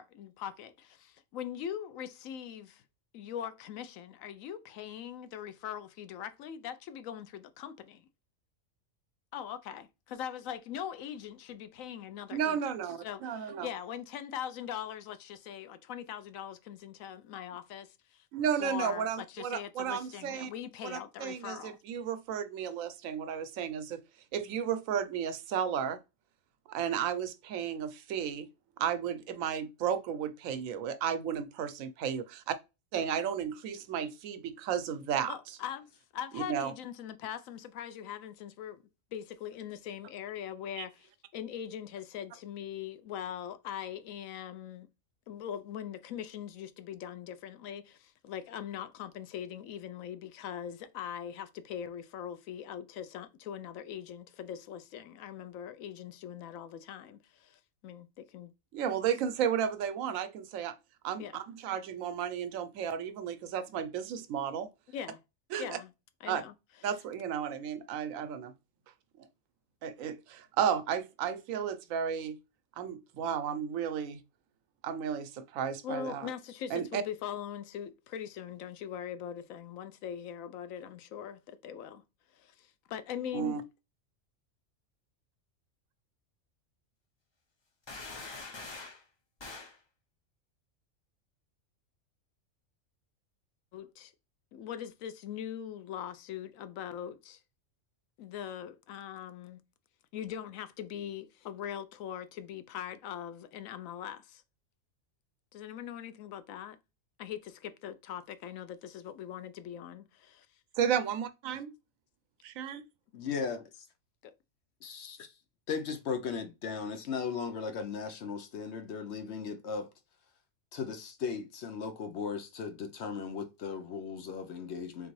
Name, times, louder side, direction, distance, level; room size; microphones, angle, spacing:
voice 1, 0.0-2.8 3.1-8.1 9.3-12.6 13.0-18.3 18.6-21.8 35.3-38.8 39.1-44.9 45.3-58.5 61.2-61.4 64.9-65.2 65.6-65.9 66.2-66.5 75.8-82.0 82.3-83.6 93.7-94.1 94.5-97.4 98.2-99.6 100.1-104.4 105.5-106.8 107.2-110.5 114.2-114.3, left 9 dB, 85° left, 1.0 m, -41 dB
voice 2, 12.3-13.7 18.3-20.5 20.8-24.0 24.3-26.0 26.7-28.5 28.8-32.6 32.9-35.6 36.3-36.7 40.8-40.9 58.7-60.8 61.0-64.7 65.5-65.8 66.3-66.4 66.8-68.5 69.2-69.3 69.8-72.4 72.8-74.2 74.8-76.3 76.7-77.0 83.3-83.6 110.8-111.7 112.4-112.8, right 8 dB, 85° right, 1.0 m, -33 dB
sound 1, 87.9-89.0 89.4-89.8, left 3 dB, 40° left, 0.3 m, -43 dB
voice 3, 113.1-113.9 114.8-115.3 115.7-119.9 120.7-125.1, left 6 dB, 65° left, 0.9 m, -37 dB
3.7 x 3.6 x 3.0 m
omnidirectional pair, 1.4 m